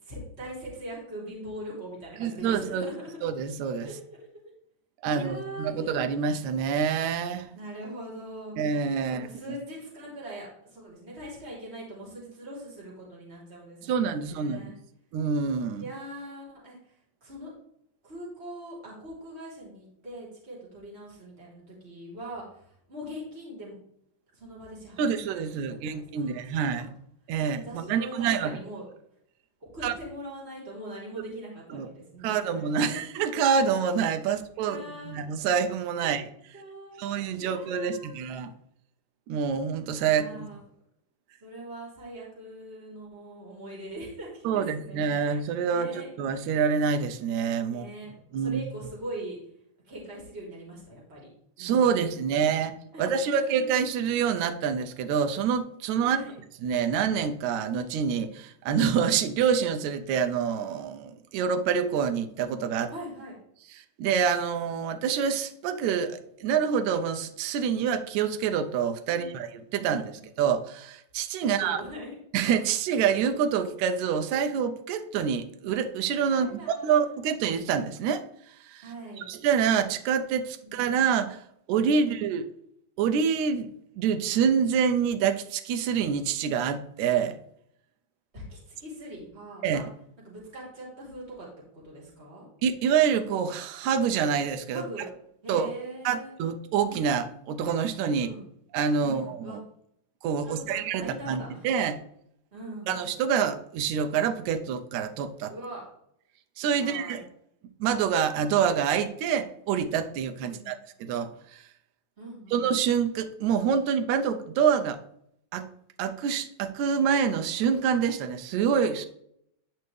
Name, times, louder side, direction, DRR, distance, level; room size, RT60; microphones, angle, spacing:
voice 1, 0.0-3.2 3.8-3.9 5.0-5.9 7.5-8.6 9.1-14.8 15.8-17.5 18.0-23.7 24.3-26.9 27.6-28.8 29.6-33.0 34.3-35.2 36.0-36.2 36.5-38.4 40.1-40.6 41.4-45.4 45.7-46.1 47.7-49.4 49.8-51.3 51.6-52.4 52.9-53.6 56.0-56.4 62.9-63.3 69.0-69.4 71.4-72.2 76.3-77.0 78.8-79.3 80.6-80.8 82.0-82.2 88.3-89.8 90.2-91.5 91.7-92.5 94.7-95.1 95.4-96.3 98.1-98.5 99.0-99.6 100.4-101.7 102.5-103.0 105.5-105.8 106.8-107.2 110.4-110.7 112.2-112.7, right 1 dB, 20° right, -5 dB, 3.3 m, -42 dB
voice 2, 2.2-2.9 3.2-3.9 5.0-7.5 8.6-9.3 13.9-14.7 15.1-15.8 25.0-26.9 27.3-28.6 29.8-29.9 31.7-31.9 32.2-36.3 37.0-38.5 39.3-40.2 44.4-47.8 48.3-48.6 51.6-56.2 56.6-62.9 64.0-69.5 69.7-70.1 70.4-71.8 72.3-76.5 76.8-78.2 78.6-78.8 79.2-81.4 81.7-82.4 83.0-83.7 84.0-87.4 89.6-89.8 92.6-94.9 95.5-95.7 96.1-98.3 98.7-99.6 100.2-102.0 102.9-105.5 106.6-107.2 107.8-110.8 111.1-111.6 112.5-115.0 115.5-115.7 116.0-119.1, right 7 dB, 75° right, 8 dB, 2.0 m, -26 dB
11.0 x 5.7 x 3.3 m, 0.70 s
omnidirectional pair, 3.6 m